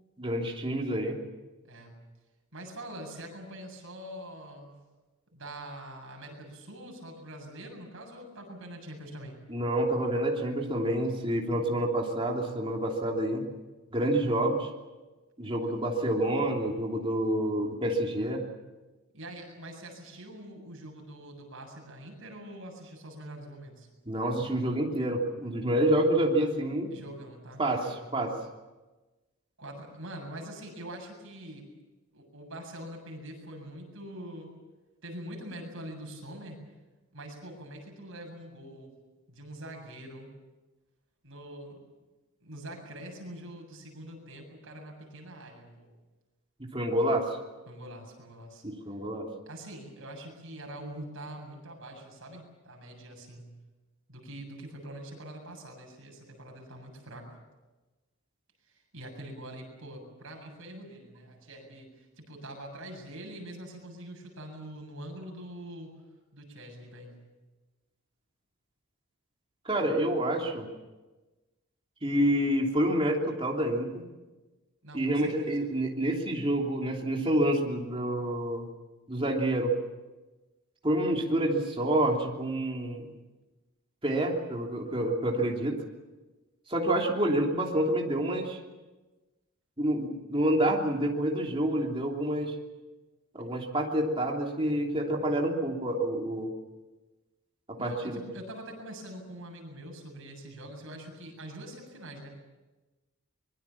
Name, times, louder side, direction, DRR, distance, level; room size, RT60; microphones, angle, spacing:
voice 1, 0.2-1.2 9.5-13.4 13.9-14.7 15.4-18.4 24.1-26.9 27.6-27.8 28.1-28.3 46.7-47.4 48.6-49.3 69.6-70.7 72.0-74.0 74.9-78.7 79.1-79.7 80.8-83.1 84.0-85.8 86.7-88.6 89.8-92.5 93.3-96.5 97.8-98.2, right 1 dB, 25° right, 0 dB, 3.1 m, -28 dB
voice 2, 1.6-2.0 2.5-4.7 5.3-9.4 19.1-23.9 26.9-28.1 29.6-31.7 32.1-34.5 35.0-36.6 37.1-38.9 39.3-40.3 41.2-41.8 42.4-45.9 47.7-48.6 49.5-53.5 54.1-57.4 58.6-65.9 66.3-67.2 74.8-75.7 97.7-102.3, right 1 dB, 60° right, 1 dB, 7.5 m, -44 dB
24.5 x 22.5 x 7.2 m, 1.2 s
head